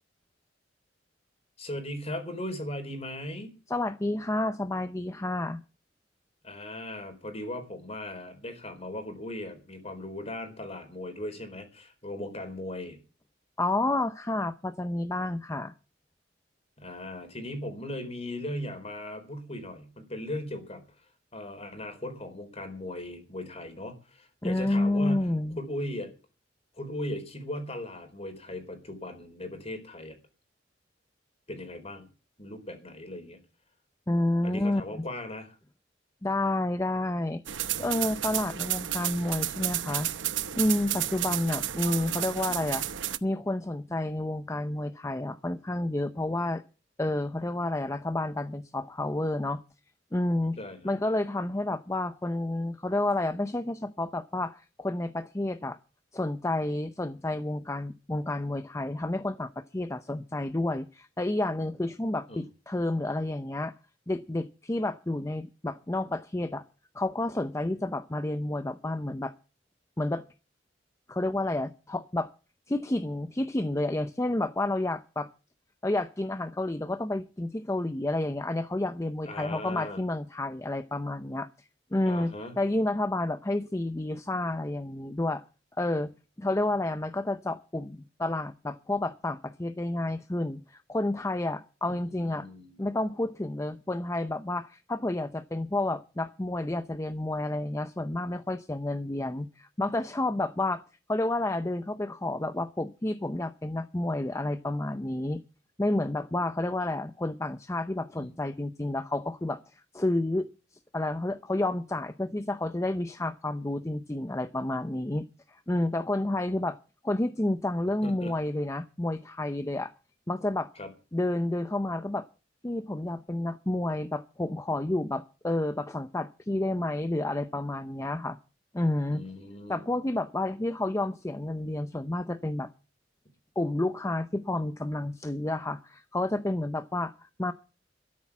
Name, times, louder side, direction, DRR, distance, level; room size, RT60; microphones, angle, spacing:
voice 1, 1.6-3.5 6.4-13.0 16.8-20.8 21.3-26.1 26.7-30.2 31.5-32.1 32.4-33.4 34.4-35.6 50.6-50.9 62.3-62.4 79.3-80.0 82.1-82.5 91.9-92.7 108.1-108.4 118.0-118.3 120.8-120.9 129.1-130.0, left 1 dB, 35° left, 9 dB, 4.1 m, -38 dB
voice 2, 3.7-5.6 13.6-15.7 24.4-25.6 34.1-35.1 36.2-40.1 40.5-42.8 43.2-46.6 47.0-49.6 50.1-50.6 50.8-55.8 56.1-63.7 64.1-66.6 66.9-69.3 70.0-70.2 71.1-72.3 72.7-75.3 75.8-81.5 81.9-85.4 85.8-86.1 86.4-92.5 92.8-100.8 101.1-105.4 105.8-110.5 110.9-116.8 117.0-119.9 120.3-120.7 121.1-122.3 122.6-128.4 128.7-129.2 129.7-132.7 133.6-137.5, left 2 dB, 15° left, 10 dB, 0.7 m, -30 dB
sound 1, 37.5-43.2, right 12 dB, 80° right, 0.9 m, -32 dB
13.0 x 10.0 x 7.3 m, 0.35 s
head